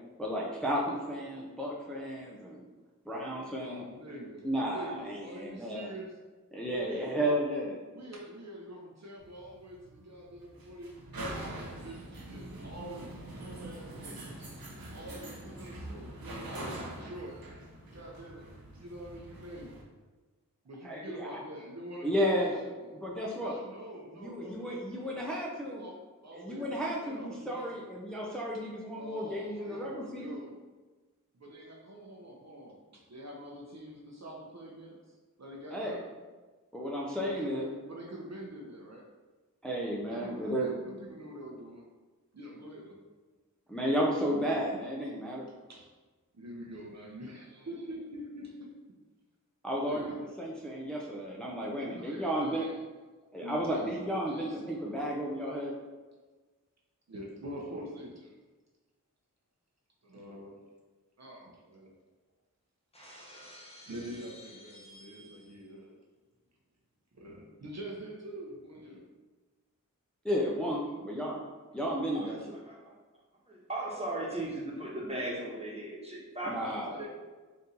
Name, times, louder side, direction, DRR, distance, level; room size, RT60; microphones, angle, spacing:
voice 1, 0.2-2.6 3.1-3.8 4.4-5.9 6.5-7.8 20.8-21.4 22.0-22.6 23.0-23.6 24.1-25.8 26.3-30.4 35.7-36.0 36.7-37.7 39.6-40.7 43.7-45.5 49.6-52.7 53.3-55.7 70.2-71.4 71.7-72.5 76.5-77.1, equal, ahead, -3 dB, 0.6 m, -33 dB
voice 2, 3.6-6.1 6.8-7.3 7.9-14.5 14.9-17.4 17.9-18.4 18.8-19.7 20.6-23.0 23.4-25.3 25.7-25.9 26.2-27.7 29.0-30.6 31.3-36.1 37.2-39.0 40.1-41.8 42.3-43.0 45.7-45.9 46.3-48.8 49.8-50.1 52.0-52.8 53.4-54.0 54.3-54.9 57.1-58.4 60.0-60.6 61.2-61.9 63.8-66.0 67.1-69.0 76.6-77.1, right 1 dB, 50° right, -2 dB, 0.8 m, -46 dB
sound 1, 9.2-19.8, right 1 dB, 90° right, 0.8 m, -43 dB
Shatter, 62.9-65.7, left 1 dB, 20° left, 0.9 m, -52 dB
voice 3, 72.1-72.9 73.5-77.1, right 1 dB, 20° right, -4 dB, 1.3 m, -38 dB
4.1 x 2.7 x 3.8 m, 1.3 s
cardioid pair, 45°, 34 cm